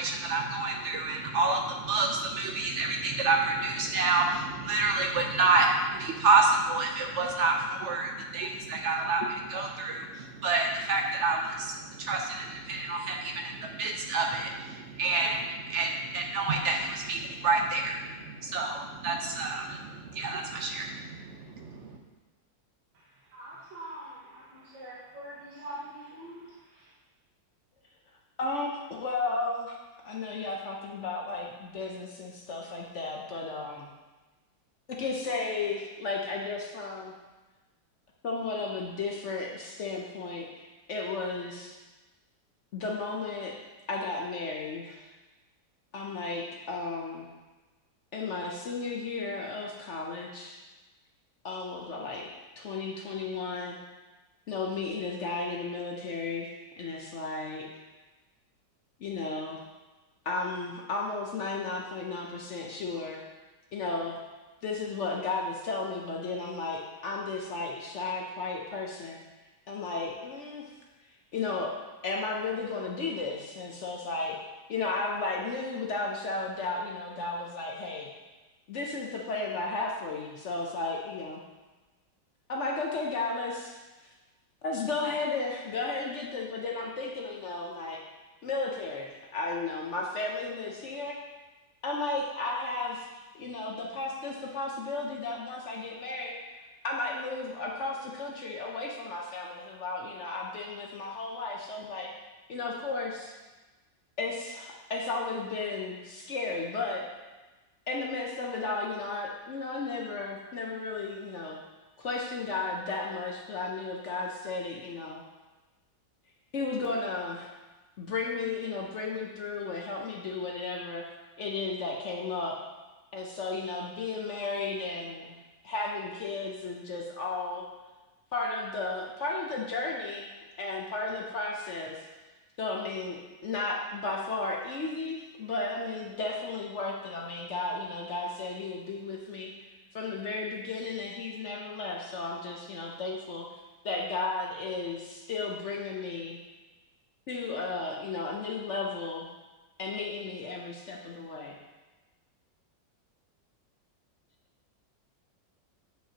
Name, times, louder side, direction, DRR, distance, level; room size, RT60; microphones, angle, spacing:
voice 1, 0.0-22.0, right 3 dB, 70° right, 2 dB, 0.7 m, -28 dB
voice 2, 23.3-26.9, right 1 dB, 90° right, -8 dB, 2.1 m, -44 dB
voice 3, 28.4-29.8 30.0-33.9 34.9-37.1 38.2-41.8 42.7-43.6 43.9-45.1 45.9-47.3 48.1-50.6 51.4-53.8 54.5-57.8 59.0-59.6 60.3-63.2 63.7-64.2 64.6-69.2 69.7-70.7 71.3-71.8 72.0-74.4 74.7-78.1 78.7-81.4 82.5-84.1 84.6-88.0 88.4-91.2 91.8-93.1 93.3-96.4 96.8-102.1 102.5-103.3 104.2-107.1 107.9-111.6 112.0-115.2 116.5-117.5 118.0-121.1 121.4-122.6 123.1-125.3 125.6-127.7 128.3-132.0 132.6-143.5 143.8-146.4 147.3-149.3 149.8-151.6, left 3 dB, 60° left, 0 dB, 0.7 m, -34 dB
9.2 x 5.6 x 2.8 m, 1.2 s
omnidirectional pair, 2.0 m